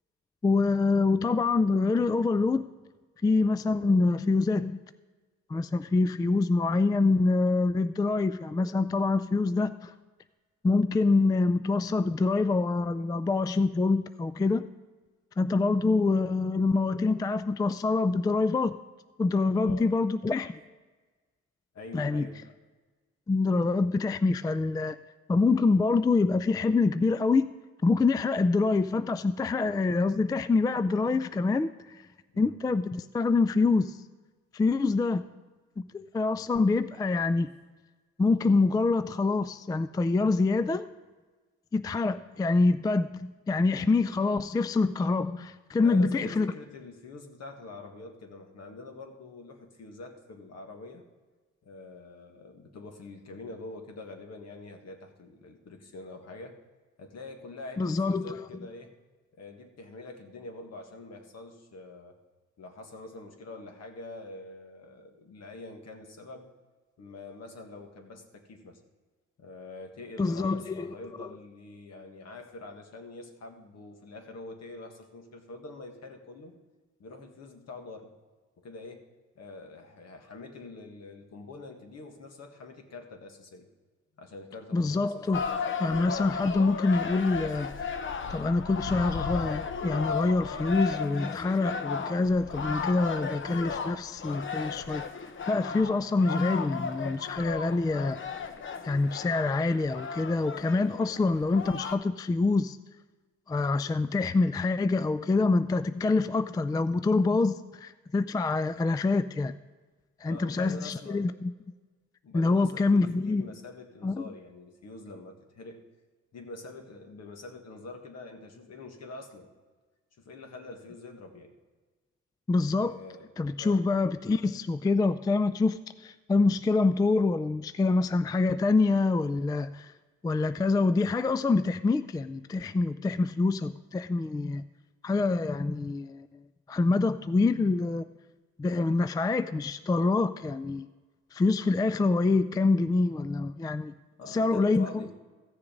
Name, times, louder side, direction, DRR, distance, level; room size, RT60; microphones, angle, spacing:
voice 1, 0.4-2.6 3.2-4.8 5.5-9.9 10.6-14.7 15.4-18.7 19.2-20.5 21.9-22.3 23.3-25.0 25.3-27.4 27.8-32.1 32.4-34.0 34.5-35.2 35.9-37.5 38.2-40.9 41.7-46.5 57.8-58.4 70.2-70.9 71.2-71.3 84.7-85.4 85.8-87.7 88.3-95.0 95.5-98.5 98.8-102.8 103.5-109.5 110.2-111.5 112.3-113.5 114.0-114.3 122.5-122.9 123.4-129.9 130.2-134.6 135.0-136.3 136.7-138.0 138.6-140.9 141.3-143.9 144.3-145.1, left 3 dB, 15° left, 13 dB, 0.3 m, -26 dB
voice 2, 19.6-19.9 20.6-20.7 21.7-22.5 32.3-32.5 45.8-51.0 51.6-56.6 57.0-58.9 59.4-62.2 62.6-66.5 67.0-68.8 69.4-76.5 77.0-78.1 78.6-79.1 79.4-83.7 84.2-85.8 110.2-111.3 112.2-115.8 116.3-119.5 120.2-121.5 122.8-123.8 144.2-145.1, left 2 dB, 60° left, 4 dB, 1.8 m, -45 dB
sound 1, 85.3-102.0, left 5 dB, 40° left, 0.9 m, -35 dB
15.0 x 6.8 x 5.2 m, 1.3 s
cardioid pair, 90°, 30 cm